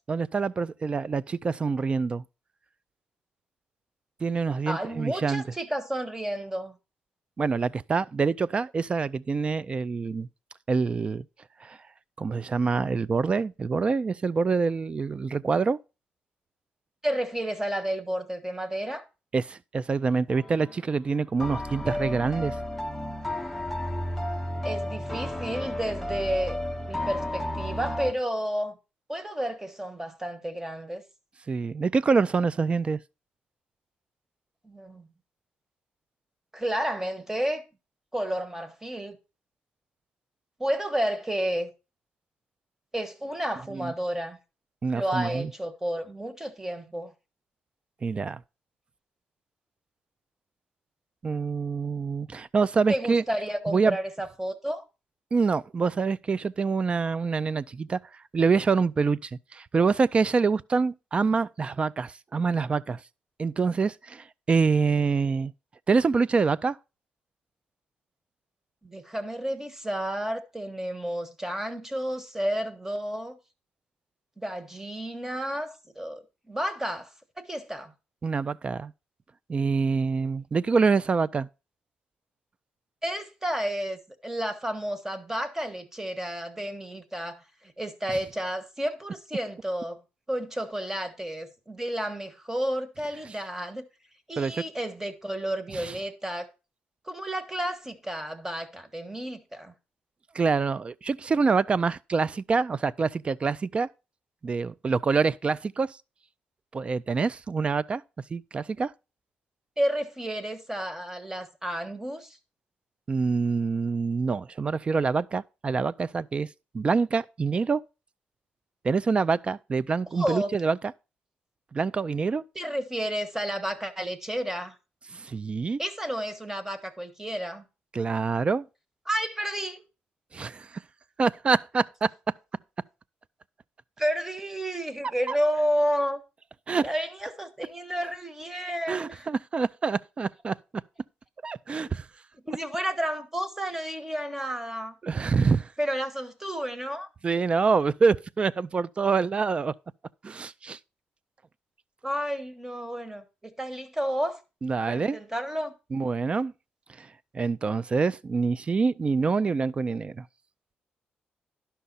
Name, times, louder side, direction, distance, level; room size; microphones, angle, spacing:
voice 1, 0.1-2.2 4.2-5.4 7.4-10.3 10.7-11.2 11.6-11.8 12.2-15.8 19.3-22.6 31.5-33.0 43.7-43.9 44.8-45.5 48.0-48.4 51.2-53.2 53.7-54.0 55.3-58.0 58.3-63.0 63.4-65.5 65.9-66.8 78.2-78.9 79.5-81.5 88.1-88.2 94.4-94.6 95.7-95.9 100.3-103.9 104.4-106.0 106.7-108.0 108.3-108.9 113.1-116.5 116.7-117.8 118.8-120.8 121.7-122.4 125.1-125.8 127.9-128.7 130.3-130.7 131.2-132.1 135.3-135.4 136.7-136.9 138.9-140.5 141.4-142.1 145.0-145.7 147.2-149.7 150.2-150.8 154.6-155.2 155.9-156.5 157.0-157.1 157.3-160.2, right 4 dB, 30° right, 0.4 m, -26 dB
voice 2, 4.7-6.8 17.0-19.0 24.6-26.6 26.9-28.8 29.1-31.0 34.6-35.1 36.5-37.6 38.1-39.2 40.6-41.7 42.9-44.4 44.9-47.1 52.9-54.8 68.8-73.4 74.4-77.1 77.4-77.9 83.0-90.0 90.3-93.8 94.3-96.5 97.1-99.7 109.8-112.4 120.2-120.5 122.5-124.7 125.8-127.6 129.1-129.8 134.0-136.2 136.8-139.3 142.4-144.9 145.8-147.1 152.0-154.4 154.9-155.7, equal, 10° right, 1.3 m, -31 dB
sound 1, 20.3-20.8 21.4-28.1, left 1 dB, 5° left, 0.9 m, -32 dB
11.5 x 5.7 x 4.0 m
cardioid pair, 105°, 4 cm